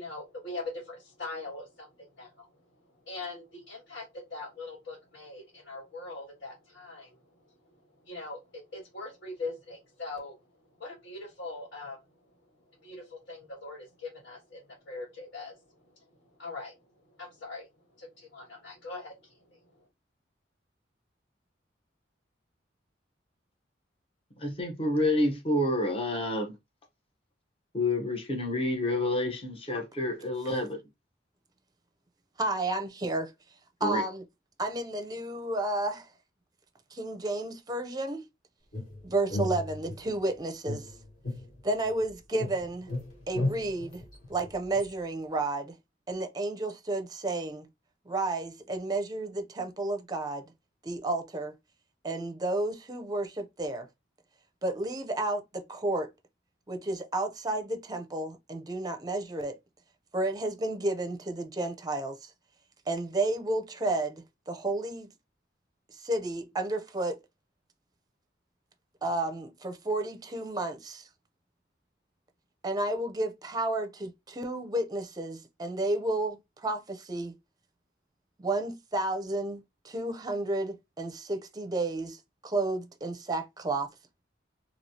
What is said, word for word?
know that we have a different style of something now. And the impact that that little book made in our world at that time, you know, it, it's worth revisiting. So what a beautiful, um, beautiful thing the Lord has given us in the prayer of Jabez. All right. I'm sorry. Took too long on that. Go ahead, Keithy. I think we're ready for uh, whoever's going to read Revelation chapter eleven. Hi, I'm here. Um, I'm in the new uh, King James Version, verse eleven, the two witnesses. Then I was given a reed like a measuring rod, and the angel stood saying, Rise and measure the temple of God, the altar, and those who worship there. But leave out the court which is outside the temple, and do not measure it, for it has been given to the Gentiles, and they will tread the holy city underfoot um, for forty-two months. And I will give power to two witnesses, and they will prophesy one thousand two hundred sixty days, clothed in sackcloth.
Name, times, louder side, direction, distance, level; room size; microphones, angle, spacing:
voice 1, 0.0-10.4 10.8-12.4 12.8-19.9, left 3 dB, 70° left, 2.0 m, -42 dB
voice 2, 24.4-26.6 27.7-30.8 33.8-34.0, left 1 dB, 30° left, 0.9 m, -28 dB
voice 3, 32.4-33.3 33.8-34.2 34.6-36.1 36.9-38.2 39.0-40.9 41.6-42.9 43.3-44.0 44.3-45.8 46.1-47.7 48.1-50.4 50.8-51.5 52.0-53.9 54.6-56.1 56.7-59.6 60.1-62.3 62.9-65.1 66.0-67.2 69.0-71.1 72.6-77.3 78.4-83.9, right 2 dB, 20° right, 0.6 m, -32 dB
sound 1, 38.7-40.2 40.6-42.1 42.4-44.9, left 2 dB, 50° left, 1.7 m, -35 dB
3.1 x 2.7 x 2.8 m
head